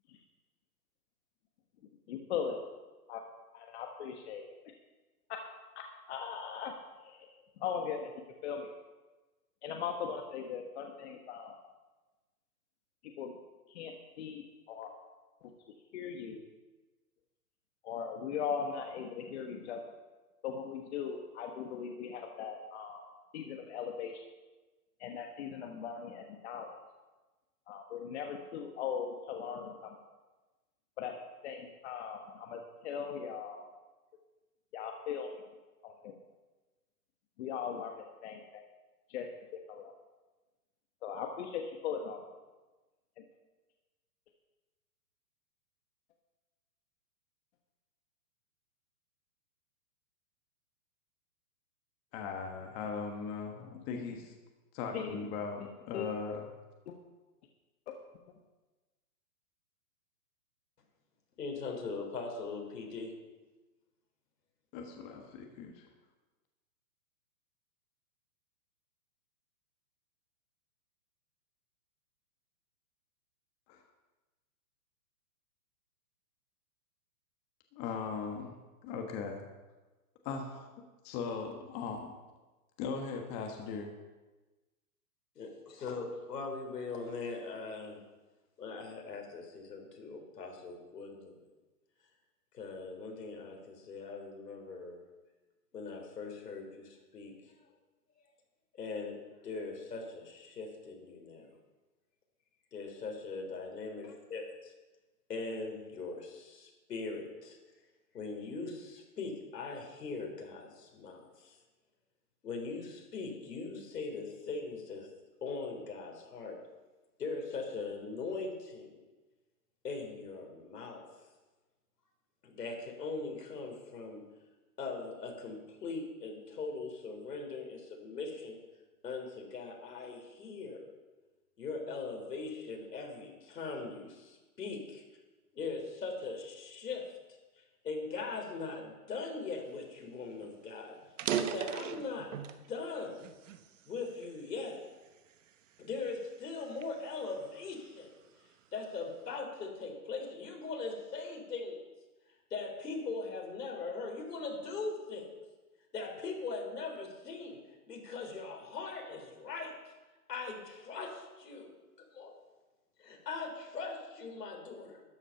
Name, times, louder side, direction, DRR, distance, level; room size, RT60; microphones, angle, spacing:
voice 1, 2.1-2.6 3.1-3.2 3.5-4.4 5.3-5.4 5.7-6.7 7.0-8.1 8.4-8.7 9.6-11.5 13.0-13.3 13.7-14.9 15.4-15.5 15.9-16.4 17.8-19.9 20.4-23.0 23.3-24.2 25.0-26.7 27.7-29.9 31.0-31.1 31.4-33.7 34.7-35.5 35.8-36.1 37.4-38.6 39.1-39.3 39.5-39.9 41.0-42.2 43.2-43.3 53.7-54.0 54.9-55.2 55.9-56.1 56.9-57.0 57.9-58.0, left 7 dB, 45° left, 3 dB, 1.3 m, -39 dB
voice 2, 52.1-54.3 54.7-56.5 64.7-65.9 73.7-73.8 77.7-79.4 80.2-80.7 81.0-82.1 82.8-83.9, left 5 dB, 25° left, 3 dB, 1.4 m, -39 dB
voice 3, 61.4-63.1 85.4-88.0 88.6-91.4 92.5-95.0 95.7-97.3 98.8-99.2 99.4-101.5 102.7-104.7 105.3-107.6 108.1-111.6 112.4-115.1 115.4-116.6 117.2-119.0 119.8-121.0 122.4-124.2 124.8-128.6 129.0-130.9 131.6-135.0 135.5-137.1 137.6-141.0 141.3-143.2 143.9-144.8 145.8-148.1 148.7-151.8 152.5-155.3 155.9-157.6 157.9-159.8 160.3-161.7 162.0-162.3 163.0-165.0, left 4 dB, 85° left, 2 dB, 3.8 m, -40 dB
sound 1, 140.0-140.1 140.4-140.5 141.0-142.7 143.2-144.5 145.1-145.3 145.9-148.0, right 9 dB, 50° right, 1.1 m, -37 dB
13.0 x 9.7 x 5.7 m, 1.2 s
hypercardioid pair, 145°, 47 cm